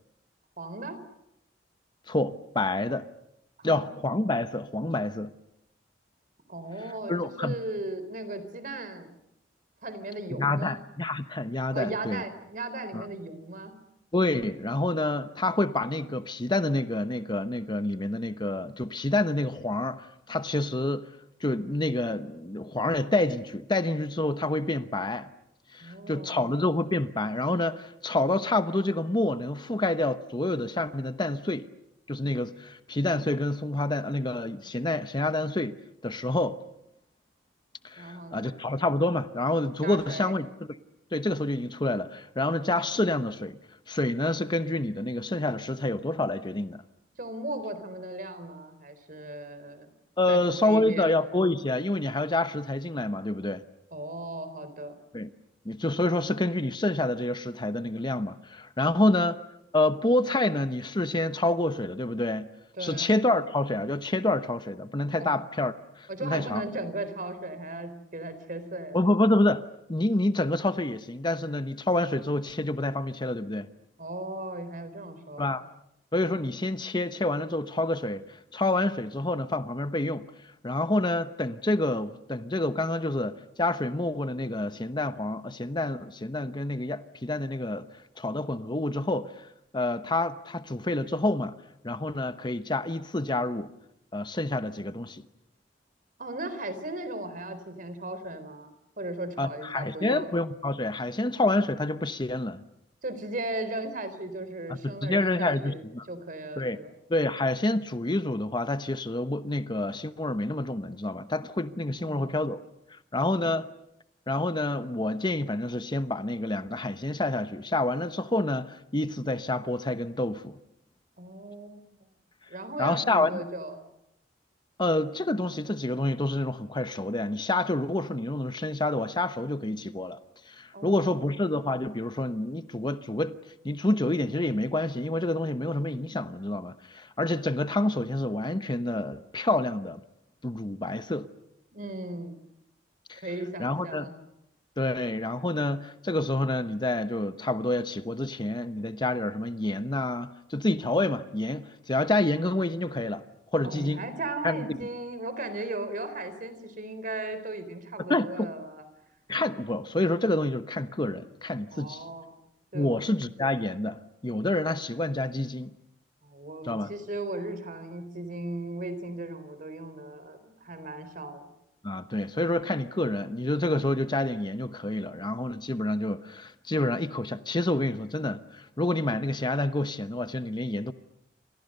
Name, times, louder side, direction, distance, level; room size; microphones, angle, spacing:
voice 1, 0.6-1.0 3.6-3.8 6.5-9.1 9.8-10.8 11.7-13.7 25.8-26.5 38.0-38.6 39.8-40.4 47.2-49.9 50.3-51.1 53.9-55.0 58.8-59.2 62.7-63.1 65.2-65.3 66.1-69.0 74.0-75.4 96.2-98.7 99.0-100.3 103.0-106.9 111.9-112.4 121.2-121.9 122.5-123.9 130.7-131.3 141.7-142.4 143.2-144.1 153.6-158.9 161.7-162.3 162.7-163.0 166.2-171.5, right 2 dB, 50° right, 4.1 m, -37 dB
voice 2, 2.1-3.0 3.6-5.3 7.1-7.5 10.4-12.2 12.9-13.0 14.1-21.0 21.4-25.3 25.7-31.7 32.1-35.8 36.0-36.6 37.8-40.5 41.1-43.6 43.9-46.8 50.2-53.6 55.1-55.3 55.6-59.4 59.7-62.5 62.8-66.6 68.9-69.6 69.9-73.7 75.4-75.6 76.1-80.3 80.6-87.8 88.2-89.5 89.7-91.5 91.8-93.7 94.1-95.2 99.4-102.6 104.8-106.0 106.6-106.8 107.1-112.6 112.9-113.7 114.3-120.6 122.8-123.4 124.8-130.2 130.5-133.3 133.6-140.0 140.4-141.3 143.1-143.2 143.6-144.1 144.8-153.2 153.5-154.0 154.4-154.8 158.1-158.5 159.3-162.0 162.7-165.7 166.6-166.9 171.8-180.9, left 2 dB, 25° left, 1.0 m, -28 dB
29.5 x 27.0 x 6.7 m
head